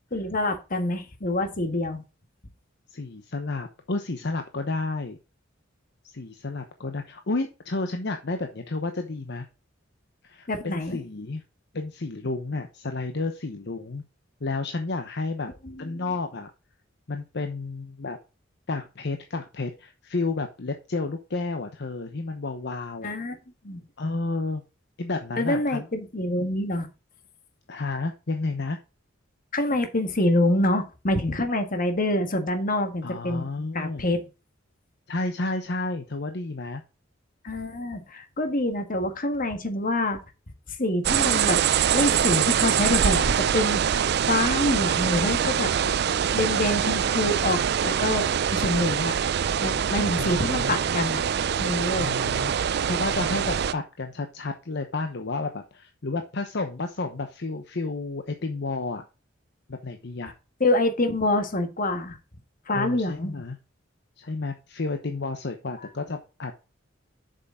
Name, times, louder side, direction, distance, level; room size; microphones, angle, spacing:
voice 1, 0.1-2.0 10.5-11.0 15.6-16.0 23.0-23.4 23.6-23.8 25.4-26.9 29.5-33.5 33.7-34.3 37.4-40.2 40.7-41.6 41.9-44.0 44.3-45.7 46.3-49.2 49.6-51.2 51.6-52.1 60.6-62.2 62.7-63.3 65.8-65.9, left 1 dB, 45° left, 1.6 m, -26 dB
voice 2, 2.9-5.2 6.0-9.5 10.2-11.4 11.7-14.0 14.4-15.5 15.8-16.5 17.1-18.2 18.7-23.2 24.0-24.6 25.0-25.9 27.7-28.8 33.0-34.1 35.1-36.8 50.2-51.0 52.0-52.5 52.8-59.0 59.7-60.3 62.7-63.6 64.2-66.6, left 3 dB, 60° left, 0.9 m, -31 dB
sound 1, 41.0-53.7, right 8 dB, 60° right, 0.4 m, -24 dB
7.6 x 6.6 x 3.8 m
head